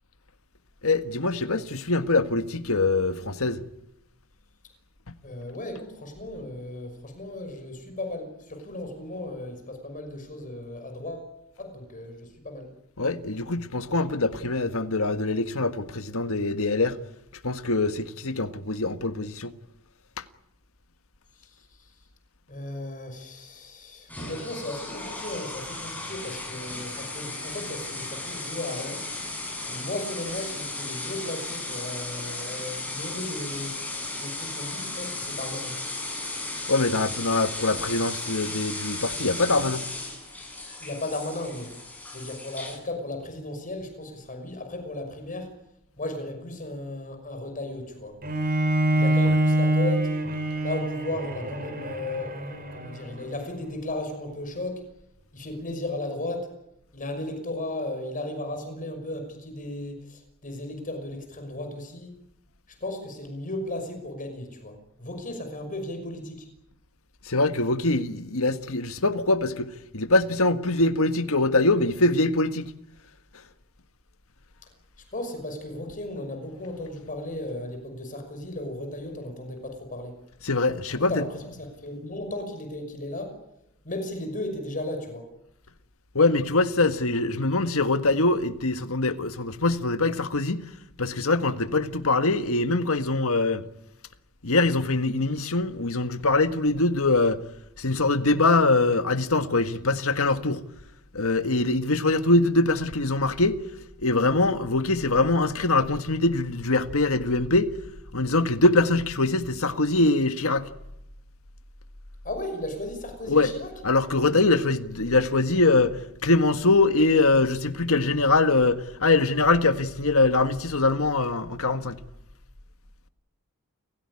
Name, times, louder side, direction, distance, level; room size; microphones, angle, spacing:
voice 1, 0.8-3.6 13.0-16.9 17.4-19.5 36.7-39.8 67.3-72.7 80.4-81.2 86.1-90.6 91.0-93.6 94.4-97.4 97.8-100.6 101.1-103.6 104.0-107.7 108.1-110.6 113.3-113.5 113.8-115.9 116.2-122.0, left 2 dB, 65° left, 1.7 m, -23 dB
voice 2, 5.2-11.3 11.6-12.7 21.4-21.5 22.5-29.1 29.6-33.9 34.2-35.8 40.8-41.7 42.1-45.5 46.0-48.2 48.9-50.1 50.6-54.8 55.3-56.5 56.9-62.1 62.8-66.5 75.1-80.2 80.9-83.3 83.8-85.2 112.2-113.7, left 1 dB, 40° left, 5.9 m, -35 dB
sound 1, 24.1-42.8, left 2 dB, 5° left, 7.9 m, -35 dB
Bowed string instrument, 48.2-53.4, right 1 dB, 40° right, 4.8 m, -25 dB
29.5 x 16.5 x 9.8 m
head